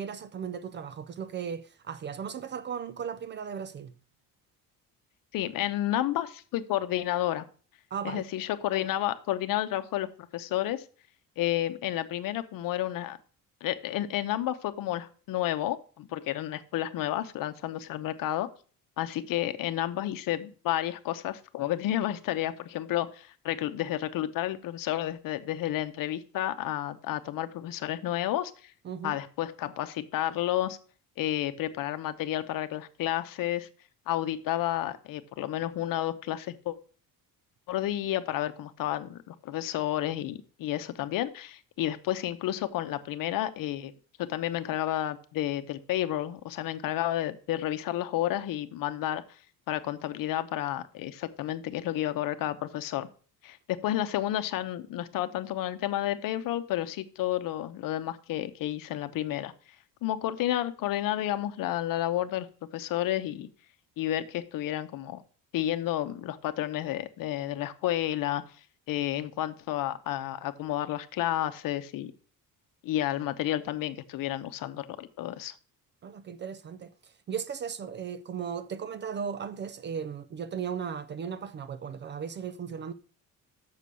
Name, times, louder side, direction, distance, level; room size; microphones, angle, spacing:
voice 1, 0.0-3.9 7.9-8.2 28.8-29.2 76.0-82.9, right 7 dB, 30° right, 0.4 m, -36 dB
voice 2, 5.3-7.4 8.0-10.8 11.4-13.2 13.6-18.5 19.0-28.7 29.0-30.8 31.2-33.7 34.1-36.8 37.7-43.9 44.2-49.2 49.7-53.1 53.4-59.5 60.0-62.5 62.7-63.5 64.0-65.2 65.5-68.4 68.9-72.1 72.8-75.5, left 13 dB, 65° left, 0.8 m, -31 dB
6.9 x 6.6 x 6.3 m
cardioid pair, 170°, 36 cm